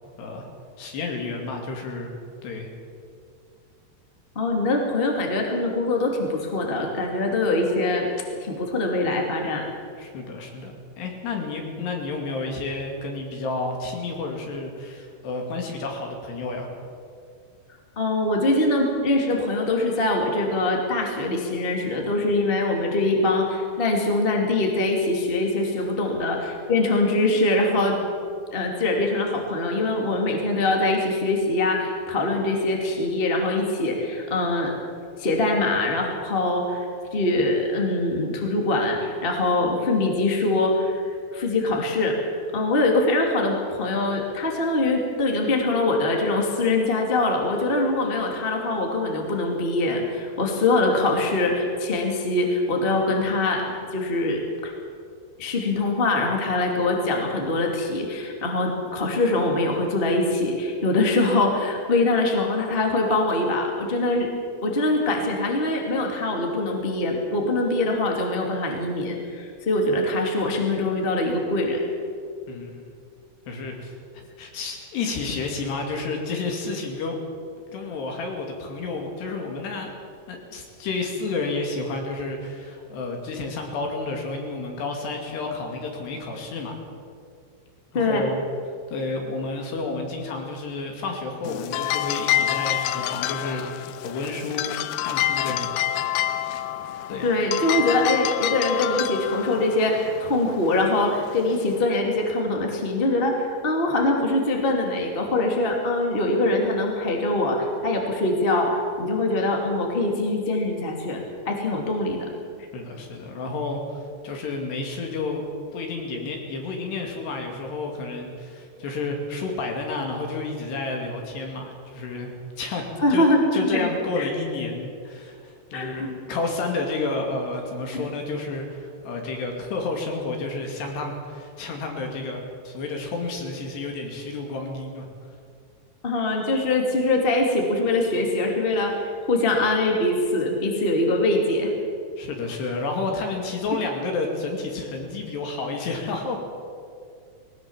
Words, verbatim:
呃实验人员吧，就是对。哦，你的朋友感觉他们的工作都挺不错的，感觉都有一些挺不错的未来发展。是的，是的。哎，那你那你有没有一些跟你比较亲密或者是呃关系比较好的朋友呀？嗯，我最近呢认识的朋友都是在我这个大学里新认识的，都是因为我们这一帮难兄难弟在一起学一些学不懂的编程知识，然后呃自个儿变成了好朋友。因为我们每天都要在一起学习呀，讨论这些题，然后一起嗯写代码，然后去嗯图书馆，然后奋笔疾书，复习考试。嗯，我有一个非常好的朋友，他相当于都已经变成了我的这种私人家教了。我觉得如果没有他的话，我根本就不能毕业。我所有的考试前夕，我都要跟他就是视频通话，然后他来给我讲很多的题。然后考试的时候，我们也会坐在一起。有的时候危难的时候，他他还会帮我一把。我真的，我真的感谢他，因为没有他，我就不能毕业。我不能毕业的话，我就没有办法移民。所以我觉得他是我生命中遇到的一个贵人。嗯，就是一起学习嘛，就是这些事情跟跟我还有我的朋友，就是我们那那这四个人也喜欢，就是呃之前上高中的时候，因为我们高三需要考那个统一考试嘛，然对，后对我们，所以我们经常就是放学后我们就是会一起在食堂就是温书看书这样。对。对，就会觉得哎，一个人跟你一起承受这些痛苦，然后跟你一起钻研这些看不懂的题，你就觉得，嗯，我好像不是最笨的那一个，或者是嗯，有一个人他能陪着我，他也不睡觉，你就会觉得，嗯，我可以继续坚持下去，还挺有动力的。是的，是的，然后就是没事就不一定也念，也不一定念书吧，有时候可能就是书摆在那，然后就一直在聊天嘛，就是这样，就就这样过了一年。嗯，高三的这个呃怎么说呢，就是呃这个课后生活就是相当相当的这个所谓的充实，其实有点虚度光阴嘛。嗯，就是其实在一起不是为了学习，而是为了互相安慰彼此，彼此有一个慰藉。是的，是的，然后他们其中两个的整体成绩比我好一些，然后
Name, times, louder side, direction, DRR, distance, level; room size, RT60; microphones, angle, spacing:
voice 1, 0.8-2.1 2.4-2.7 10.0-16.7 72.5-72.9 73.5-77.2 77.7-79.9 80.3-86.7 87.9-88.4 88.9-95.7 97.1-97.3 112.6-115.4 115.7-123.3 123.5-135.1 142.2-146.4, left 3 dB, 65° left, 2 dB, 4.3 m, -31 dB
voice 2, 4.3-8.1 8.4-9.6 17.9-28.0 28.5-34.7 35.2-41.0 41.3-53.6 53.9-54.7 55.4-64.3 64.6-71.8 87.9-88.2 97.2-111.2 111.4-112.3 123.0-123.9 124.2-124.3 125.7-126.1 127.9-128.0 136.0-141.7, left 2 dB, 20° left, 1 dB, 1.9 m, -23 dB
sound 1, 91.5-101.9, left 12 dB, 80° left, 2.5 m, -28 dB
20.0 x 18.5 x 7.3 m, 2.3 s
omnidirectional pair, 5.4 m